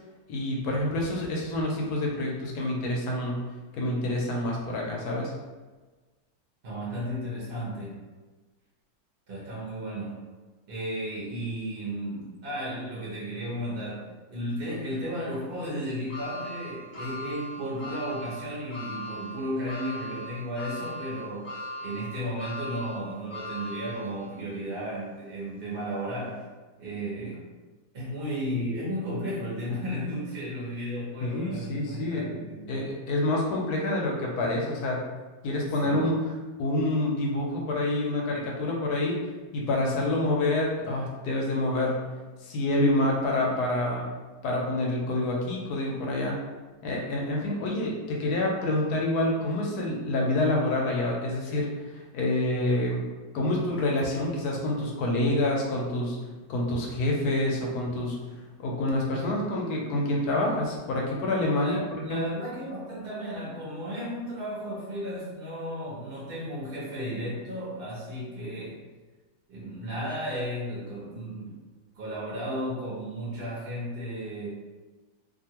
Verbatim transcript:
Y, por ejemplo, esos esos son los tipos de proyectos que me interesan que me interesan más por acá, ¿sabes? Está bastante interesante. Está, está muy bueno. Eh, y mm, ah, lo que te quería comentar, el, te- el tema de los hobbies desde mi parte es, es por pura vocación y, y por puro cariño que le tengo a eso, pero en este momento no, no lo tendría como prioridad en, en tema laboral. Eh, es muy, es muy complejo el tema de la industria de los videojuegos, Sí, la sí, verdad. sí. Eh, es más compleja de lo que parece. O sea, quieres poner un, Sí, un dibujo por ahí, una caricatura por ahí, y para hacerlo mover, ah, debes de mover cielo y mar para, para, para poner el código aquí, código por allá. Eh, en, en fin, oye, te quería preguntar igual, ¿cómo es el- la vida laboral allá? Es decir, eh, ¿cómo es tu relación quizás con tus colegas, con tus, con tus jefes o con tus o con las personas con que, con quien trabajas? Por aquí, por Alemania, La, por la ejemplo. verdad que es bastante amena. Como es un trabajo de freelance, no, no tengo un jefe directo, así que eh, nada, he co- mm, colaborado con mucha gente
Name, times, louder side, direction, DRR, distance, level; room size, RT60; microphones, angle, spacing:
voice 1, 0.3-3.4 3.7-5.3 31.2-32.2 32.7-35.0 35.4-36.2 36.6-39.2 39.5-42.0 42.4-44.1 44.4-46.4 46.8-53.0 53.3-56.2 56.5-58.2 58.6-61.8 62.1-62.2, left 1 dB, 70° left, -2 dB, 1.0 m, -27 dB
voice 2, 6.6-7.9 9.3-10.2 10.7-26.4 26.8-27.4 27.9-32.8 35.8-36.1 61.6-68.8 69.5-71.6 71.9-74.5, equal, 55° right, -7 dB, 0.6 m, -34 dB
sound 1, 16.1-24.5 24.9-25.0 26.2-26.3, equal, 90° left, 0.4 m, -39 dB
2.7 x 2.4 x 2.8 m, 1.3 s
omnidirectional pair, 1.9 m